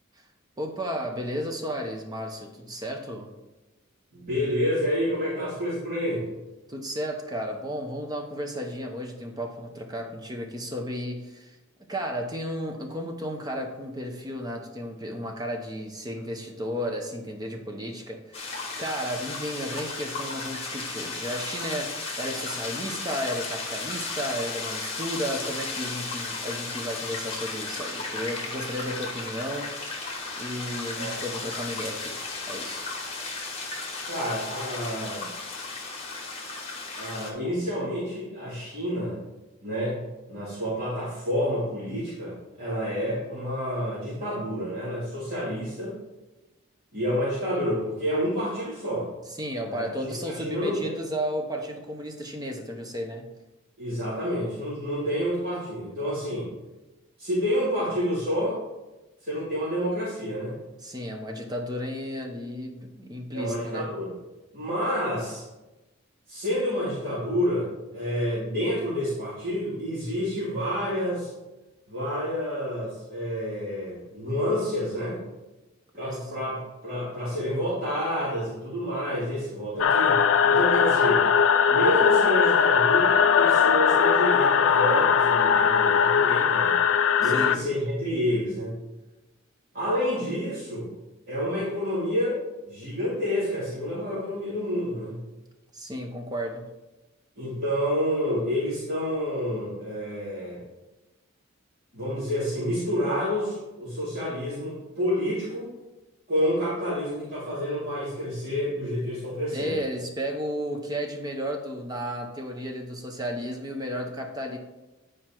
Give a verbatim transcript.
Opa, beleza, Soares? Márcio, tudo certo? Beleza, e aí, como é que tá as coisas por aí? Tudo certo, cara. Bom, vamos dar uma conversadinha hoje, tem um papo pra trocar contigo aqui sobre. Cara, tem um. Como tu é um cara com perfil, né? Tu tem um- uma cara de ser investidor, assim, entender de política. Cara, vem vem a grande questão que nós vamos discutir hoje. A China é- ela é socialista, ela é capitalista, ela é uma mistura. Como é que a gente, a gente vai conversar sobre isso aí? Eu queria- gostaria da tua opinião e a gente pode trocar uma ideia aqui. É isso. Cara, a- a- inicialmente a China, né, na sua plataforma política, ela é uma ditadura, né? Ela é socialista e é uma ditadura, porque é um partido só, Sim, é o, par- né? todos Ti- são A China não, submetidos ao Partido Comunista Chinês, até onde eu sei, né? exatamente, não, não tem outro partido. Então, assim, se tem um partido só, você não tem uma democracia, né? Sim, é uma ditadura em- ali É uma implícita, né? ditadura. Mas sendo uma ditadura, é, dentro desse partido existe várias, várias é, nuances, né? Isso. Para serem votadas e tudo mais, esse voto aquilo. Então, quer dizer, mesmo sendo a ditadura, pessoas têm direito a votos ali dentro do parlamento, a- mesmo que Sim. seja entre eles, né? Além disso, é uma economia gigantesca, é a segunda maior economia do mundo, né? Sim, concordo. Então, eles estão, é, vamos dizer assim, misturados o socialismo político com o capitalismo que está fazendo o país crescer do jeito que eles estão crescendo. É, eles pegam o que é de melhor do- na teoria ali do socialismo e o melhor do capitalismo.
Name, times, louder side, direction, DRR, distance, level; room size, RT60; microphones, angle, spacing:
voice 1, 0.6-3.3 6.7-11.6 11.9-29.7 30.4-32.2 32.5-32.9 49.3-53.3 60.8-63.9 87.2-87.6 95.7-96.7 109.5-114.6, equal, 20° right, 3 dB, 0.8 m, -33 dB
voice 2, 4.1-6.2 29.5-29.7 31.0-31.2 34.1-35.3 37.0-39.2 39.6-40.0 40.3-45.9 46.9-49.1 49.6-50.9 53.8-56.5 57.2-58.6 59.2-60.5 63.3-64.1 64.5-65.4 66.3-71.3 71.9-75.2 75.9-81.2 81.7-86.8 87.2-88.7 89.7-90.9 91.3-95.2 97.4-100.6 101.9-105.7 106.3-109.8, equal, 45° right, -10 dB, 2.7 m, -29 dB
sound 1, 18.3-37.3, left 3 dB, 30° left, 1.4 m, -35 dB
sound 2, 79.8-87.6, left 7 dB, 70° left, 0.4 m, -20 dB
9.4 x 5.0 x 4.5 m, 1.1 s
head